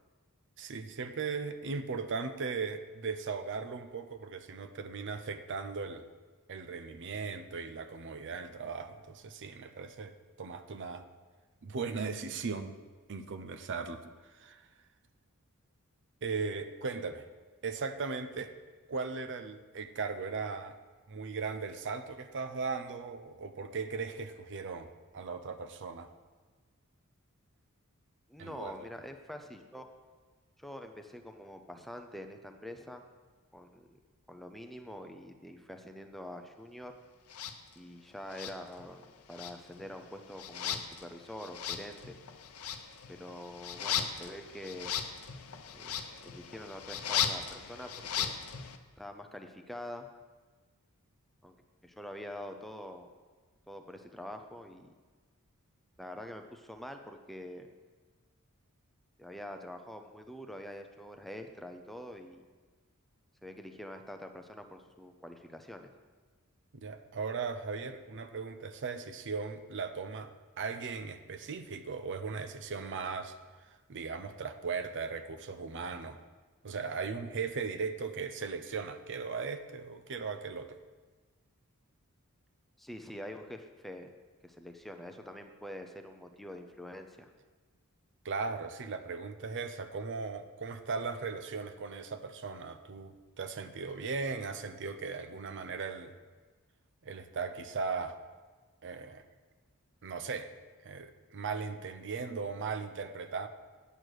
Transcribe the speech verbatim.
Sí, siempre es importante desahogarlo un poco porque si no termina afectando el, el rendimiento y la comodidad del trabajo. Entonces sí, me parece tomaste una buena decisión en conversarlo. Eh, cuéntame, exactamente cuál era el, el cargo. ¿Era muy grande el salto que estabas dando o por qué crees que escogieron a la otra persona en No, lugar de mira, ti? es fácil. Yo, yo empecé como pasante en esta empresa con, con lo mínimo y, de ahí fui ascendiendo a junior y ya era para ascender a un puesto como supervisor o gerente. Pero bueno, se ve que eh, eligieron a otra, esta otra persona porque estaba más calificada, aunque yo lo había dado todo, todo por ese trabajo y la verdad que me puso mal porque había trabajado muy duro, había hecho horas extra y todo y se ve que eligieron a esta otra persona por sus cualificaciones. Ya, ahora Javier, una pregunta, ¿esa decisión la toma alguien en específico o es una decisión más, digamos, tras puerta de recursos humanos? O sea, hay un jefe directo que selecciona, quiero a este o quiero a aquel otro. Sí, sí, hay un jefe que selecciona, eso también puede ser un motivo de influencia. Claro, sí, la pregunta es esa, ¿cómo, cómo están las relaciones con esa persona? ¿Tú te has sentido bien? ¿Has sentido que de alguna manera él, él está quizá, eh, no sé, eh, malentendiendo o malinterpretando?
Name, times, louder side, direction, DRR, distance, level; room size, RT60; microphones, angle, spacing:
voice 1, 0.6-6.0 6.5-10.1 10.4-11.0 11.6-12.7 13.1-14.0 14.3-14.6 16.2-17.3 17.6-18.5 18.9-20.8 21.1-26.1 28.4-28.9 66.8-70.3 70.6-73.4 73.9-76.2 76.6-80.8 88.2-96.1 97.0-98.2 98.8-99.2 100.0-100.5 100.8-103.5, right 4 dB, 55° right, 9 dB, 0.6 m, -38 dB
voice 2, 28.3-29.9 30.6-33.0 33.5-34.0 34.3-36.9 37.8-42.2 43.2-44.9 45.7-48.3 49.0-50.1 51.4-51.5 51.8-53.1 53.7-54.9 56.0-57.7 59.2-62.4 63.4-65.9 82.8-84.1 84.4-87.3, left 1 dB, ahead, 5 dB, 0.5 m, -45 dB
sound 1, 37.3-37.6 38.3-39.1 39.3-48.8, left 8 dB, 80° left, 0.7 m, -37 dB
9.1 x 6.6 x 6.3 m, 1.4 s
head